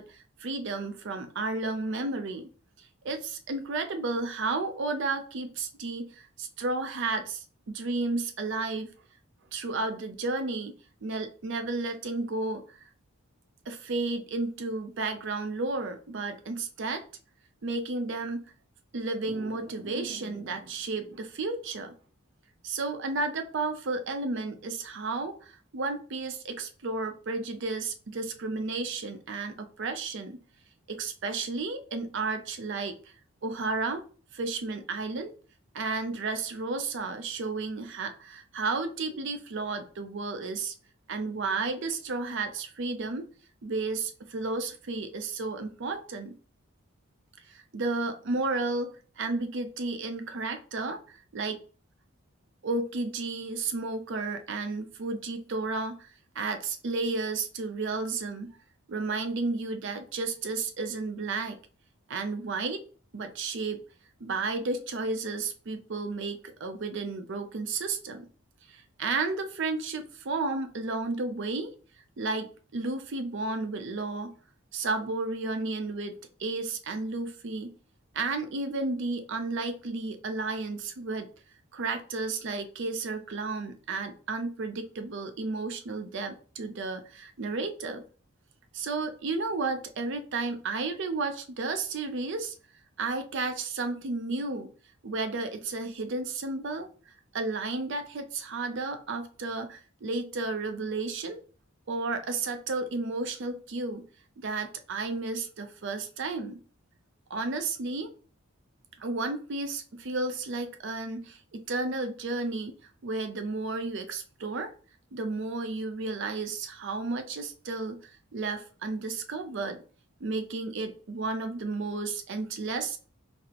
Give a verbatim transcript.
freedom from Arlong memory. It's incredible how Oda keeps the Straw Hats' dreams alive throughout the journey, ne- never letting go fade into background lore, but instead making them living motivation that shape the future. So another powerful element is how One Piece explore prejudice, discrimination, and oppression, especially in arcs like O'Hara, Fishman Island, and Dressrosa, showing ha- how deeply flawed the world is and why the Straw Hats' freedom-based philosophy is so important. The moral ambiguity in character, like Okiji, Smoker, and Fujitora adds layers to realism, reminding you that justice isn't black and white but shaped by the choices people make uh, within broken system. And the friendship formed along the way, like Luffy bond with Law, Sabo reunion with Ace and Luffy, and even the unlikely alliance with characters like Kaiser Clown add unpredictable emotional depth to the narrative. So, you know what? Every time I rewatch the series, I catch something new, whether it's a hidden symbol, a line that hits harder after later revelation, or a subtle emotional cue that I missed the first time. Honestly, one Piece feels like an eternal journey where the more you explore, the more you realize how much is still left undiscovered, making it one of the most endless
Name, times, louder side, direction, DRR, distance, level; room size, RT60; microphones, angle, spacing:
voice 1, 0.0-2.5 2.8-8.9 9.5-10.7 11.0-12.8 13.7-17.0 17.6-18.5 18.9-21.9 22.6-30.4 30.9-33.0 33.4-34.0 34.3-35.3 35.7-40.7 41.1-43.3 43.6-46.4 47.5-48.9 49.2-51.6 52.6-58.5 58.9-61.6 62.1-62.8 63.1-63.8 64.2-68.3 68.7-71.7 72.2-74.3 74.7-76.1 76.4-77.7 78.1-81.3 81.7-88.0 88.7-92.5 93.0-94.7 95.0-96.9 97.3-101.4 101.9-104.1 104.4-106.6 107.3-108.1 109.0-112.8 113.0-114.7 115.1-119.8 120.2-123.0, right 3 dB, 55° right, 7 dB, 0.5 m, -32 dB
4.1 x 2.0 x 2.8 m, 0.39 s
head